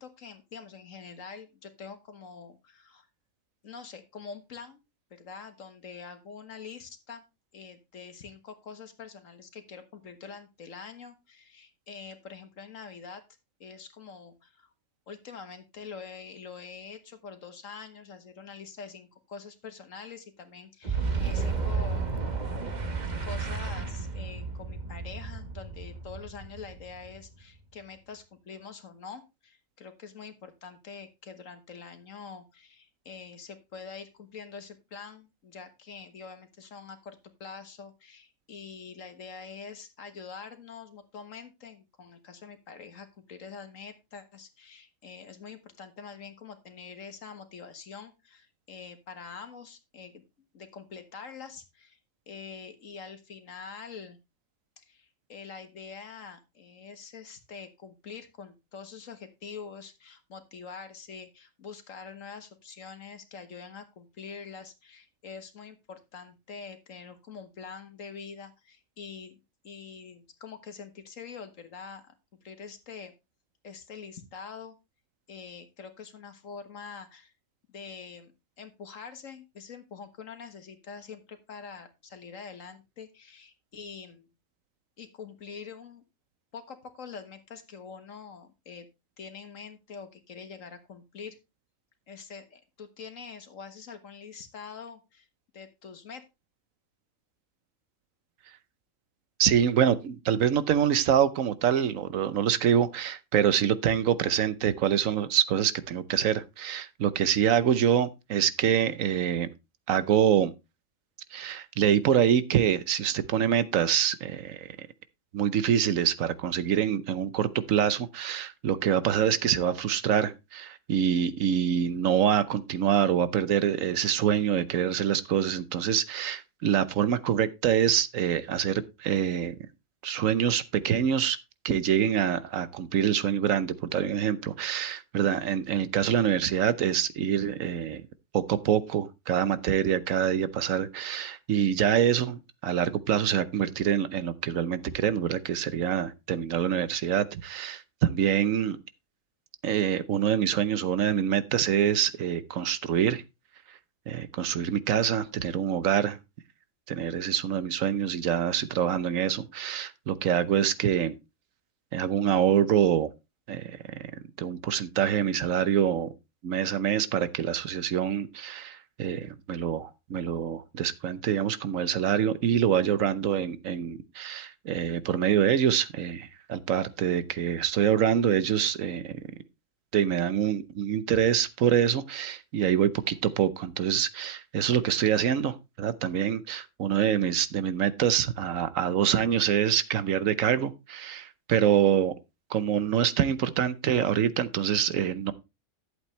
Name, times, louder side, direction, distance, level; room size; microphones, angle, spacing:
voice 1, 0.0-3.1 3.6-4.8 5.1-7.2 7.5-13.2 13.6-14.7 15.1-22.2 23.2-50.2 50.5-52.0 52.3-54.2 54.8-69.4 69.6-72.1 72.4-73.1 73.6-74.8 75.3-77.3 77.7-78.3 78.6-84.3 85.0-86.0 86.5-88.9 89.2-91.4 92.1-95.3 95.5-96.2, left 5 dB, 80° left, 1.8 m, -45 dB
Boom, 20.8-27.4, right 4 dB, 35° right, 1.1 m, -32 dB
voice 2, 99.4-109.5 109.9-110.5 111.3-114.9 115.3-129.6 130.0-131.4 131.6-138.0 138.3-148.8 149.6-153.2 154.1-156.2 156.9-161.1 161.9-163.1 163.5-164.1 164.4-166.1 166.4-179.1 179.9-192.1 192.5-195.3, right 9 dB, 85° right, 1.2 m, -25 dB
11.5 x 7.9 x 3.2 m
omnidirectional pair, 1.4 m